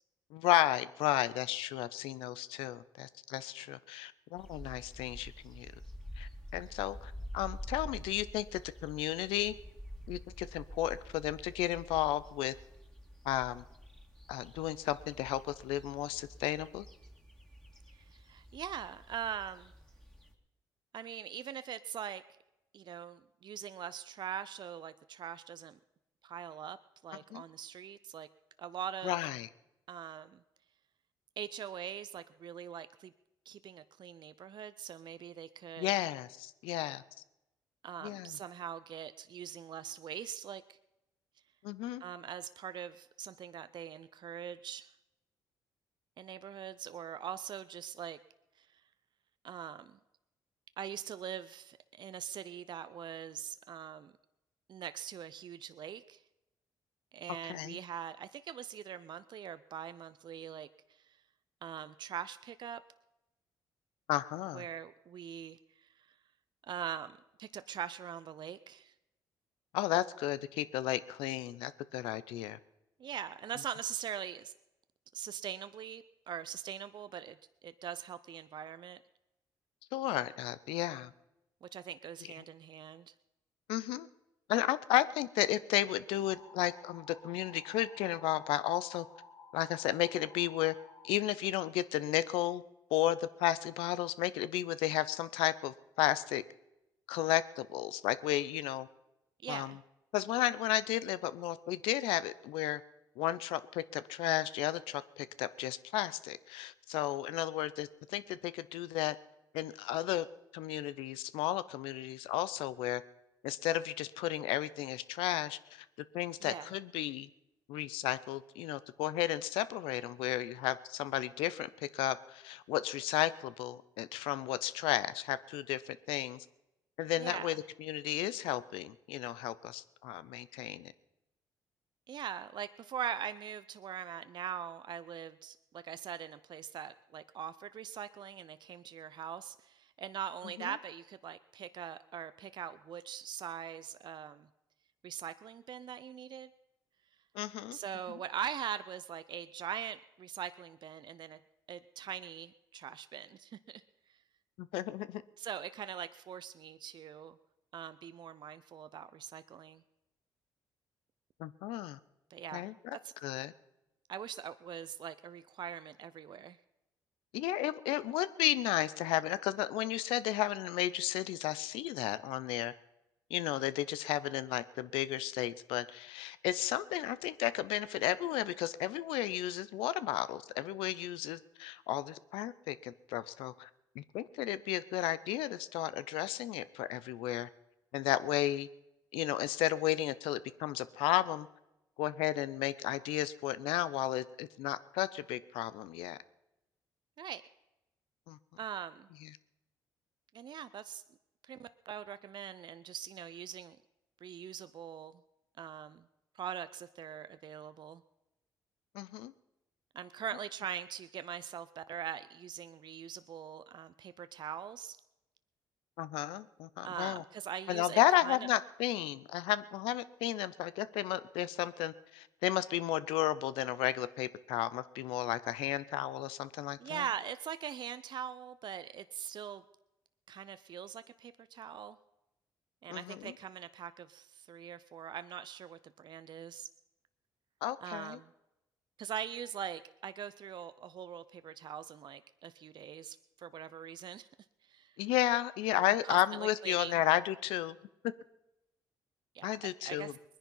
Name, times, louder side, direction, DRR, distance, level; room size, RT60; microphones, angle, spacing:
voice 1, 0.3-5.7 6.2-9.5 10.1-12.5 13.2-13.6 14.3-16.9 27.3-27.4 29.0-29.5 35.8-37.0 38.0-38.4 41.6-42.0 57.5-57.8 64.1-64.6 69.7-72.6 79.9-81.1 83.7-84.1 84.5-89.1 89.5-90.7 91.0-92.6 92.9-96.4 97.1-98.9 99.5-99.8 100.1-102.8 103.2-109.2 109.5-110.3 110.5-113.0 113.4-115.8 116.1-117.3 117.7-126.5 127.0-130.9 140.6-140.7 147.3-147.8 148.1-148.2 154.6-155.2 161.4-162.0 162.5-163.0 163.2-163.5 167.3-172.7 173.3-183.7 184.0-187.5 187.9-188.7 189.1-191.5 192.0-196.2 198.3-198.4 208.9-209.3 216.0-217.2 217.7-227.0 232.9-233.3 237.6-238.2 245.0-247.8 249.4-250.1, left 14 dB, 90° left, 17 dB, 0.5 m, -33 dB
sound 1, 4.4-20.3, equal, 10° left, 2.4 m, -48 dB
voice 2, 17.9-19.7 20.9-22.2 22.7-25.8 26.2-26.8 27.0-28.3 28.6-29.2 29.9-30.4 31.4-33.1 33.5-35.9 37.8-40.8 42.0-44.9 46.2-48.2 48.6-48.8 49.4-50.0 50.8-54.1 54.7-56.2 57.1-61.2 61.6-62.8 64.5-66.1 66.7-68.9 73.0-74.5 75.1-77.4 77.6-79.0 81.6-83.1 99.4-99.8 116.4-116.7 127.2-127.5 132.1-144.5 145.0-146.5 147.7-151.4 151.7-153.8 154.1-154.2 155.4-157.4 157.7-159.8 162.3-163.1 164.1-166.6 197.2-197.4 198.6-199.1 200.3-201.0 201.5-203.8 204.2-205.2 205.6-206.1 206.3-208.0 209.9-215.0 216.8-218.5 226.8-229.6 230.3-232.0 232.8-236.7 237.8-238.3 239.0-244.3 244.6-244.9 245.9-247.0 249.3-249.6 249.8-250.2, right 9 dB, 60° right, 13 dB, 0.5 m, -42 dB
sound 2, 86.1-91.1, left 4 dB, 60° left, 1.7 m, -55 dB
20.0 x 10.0 x 5.4 m, 0.91 s
supercardioid pair, 60°, 9 cm